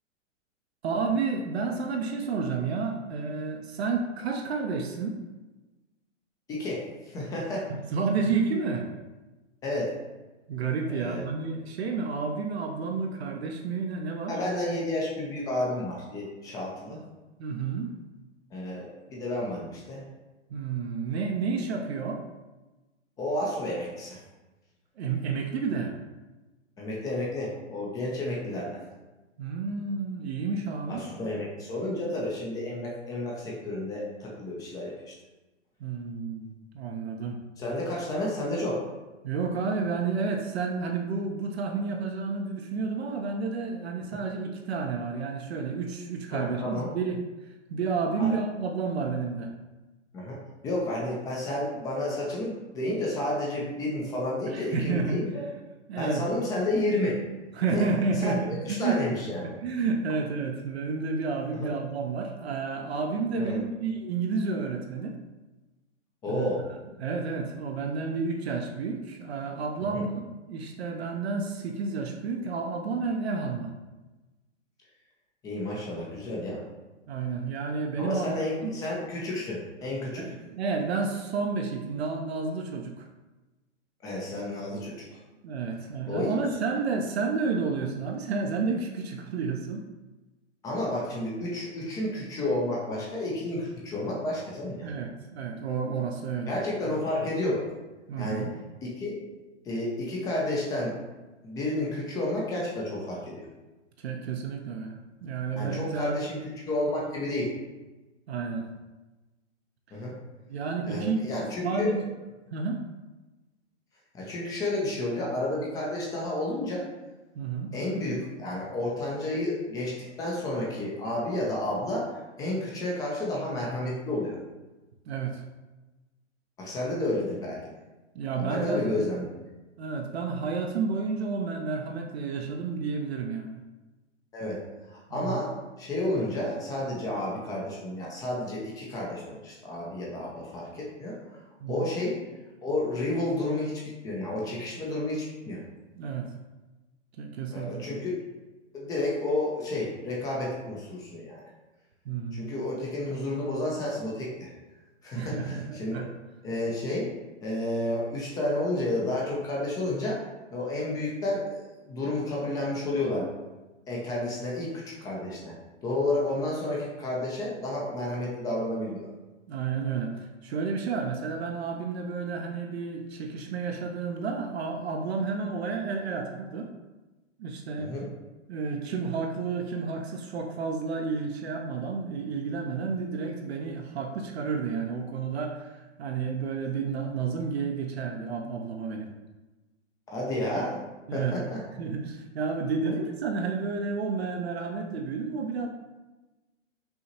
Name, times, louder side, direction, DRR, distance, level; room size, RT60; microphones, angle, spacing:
voice 1, 0.8-5.2 7.7-8.9 10.5-14.4 17.4-17.9 20.5-22.2 25.0-26.0 29.4-31.1 35.8-37.4 39.2-47.2 47.7-49.5 54.5-55.2 55.9-56.2 57.5-59.0 59.4-65.2 66.3-66.5 67.0-70.1 70.5-73.7 77.1-78.4 78.6-78.7 80.2-83.1 85.4-89.8 94.8-96.6 98.1-98.5 104.0-106.2 108.3-108.7 109.9-110.0 110.5-112.0 112.5-112.8 117.4-117.7 125.1-125.4 128.1-129.1 129.8-133.6 135.1-135.4 141.6-141.9 146.0-146.3 147.2-148.0 152.1-152.5 155.1-156.1 169.5-176.7 177.4-177.9 178.5-189.1 191.1-195.7, right 4 dB, 55° right, 3 dB, 0.6 m, -31 dB
voice 2, 6.5-7.7 9.6-9.9 10.9-11.2 14.3-17.0 18.5-20.0 23.2-24.2 26.8-28.8 30.9-35.1 37.6-38.8 46.3-46.9 48.2-48.3 50.1-50.4 50.6-55.4 56.0-57.2 57.7-57.8 58.2-58.4 58.7-59.5 61.5-61.7 63.4-63.6 66.2-66.6 69.8-70.1 75.4-76.6 78.0-80.3 84.0-84.9 86.1-86.4 90.6-94.9 96.5-97.6 98.2-98.5 98.8-99.2 99.6-101.0 101.4-103.5 105.6-106.4 106.7-107.5 109.9-110.1 110.9-112.0 114.1-116.8 117.7-124.4 126.6-127.6 128.4-129.2 134.3-141.4 141.7-142.2 142.6-145.6 147.5-148.1 148.7-151.4 152.3-154.5 155.0-156.0 156.4-157.1 157.4-160.2 160.5-163.3 163.9-165.5 165.8-169.1 177.8-178.1 190.1-190.8 191.1-191.6, left 1 dB, 10° left, -4 dB, 0.4 m, -31 dB
5.5 x 2.8 x 2.9 m, 1.1 s
hypercardioid pair, 125°, 38 cm